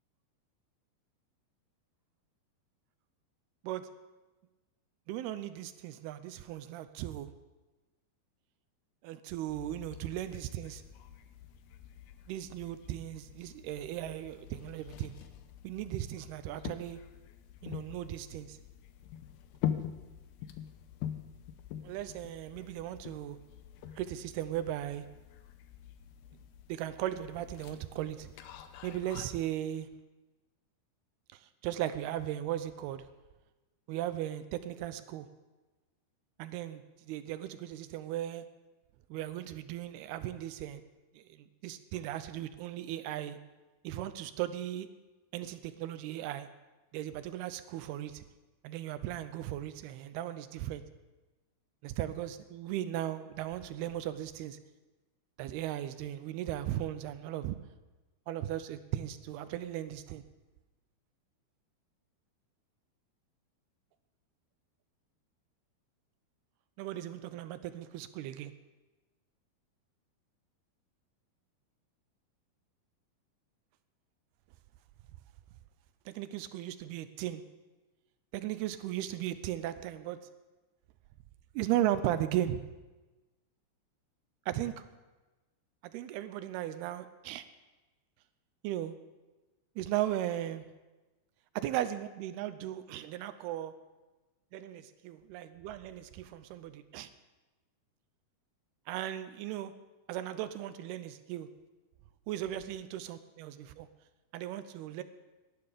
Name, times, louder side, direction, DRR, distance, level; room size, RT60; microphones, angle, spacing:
voice 1, 5.1-7.3 9.0-10.8 12.3-15.1 15.6-17.0 17.6-18.6 21.8-23.4 24.0-25.1 26.7-28.3 28.8-29.9 31.3-33.1 33.9-35.3 36.4-38.5 39.1-40.8 41.1-43.4 43.8-44.9 45.3-46.5 46.9-48.2 48.6-50.8 51.8-54.6 55.4-57.6 58.3-60.2 66.8-68.5 76.1-77.4 78.3-80.2 81.5-82.6 84.5-84.8 85.8-87.5 88.6-89.0 89.8-90.7 91.6-93.7 94.5-97.1 98.9-99.7 100.1-101.5 102.3-103.9 104.3-105.0, right 12 dB, 80° right, 12 dB, 2.6 m, -37 dB
Light Footsteps, 9.5-29.2, left 10 dB, 85° left, 2.9 m, -44 dB
18.0 x 11.5 x 5.1 m, 1.2 s
omnidirectional pair, 4.6 m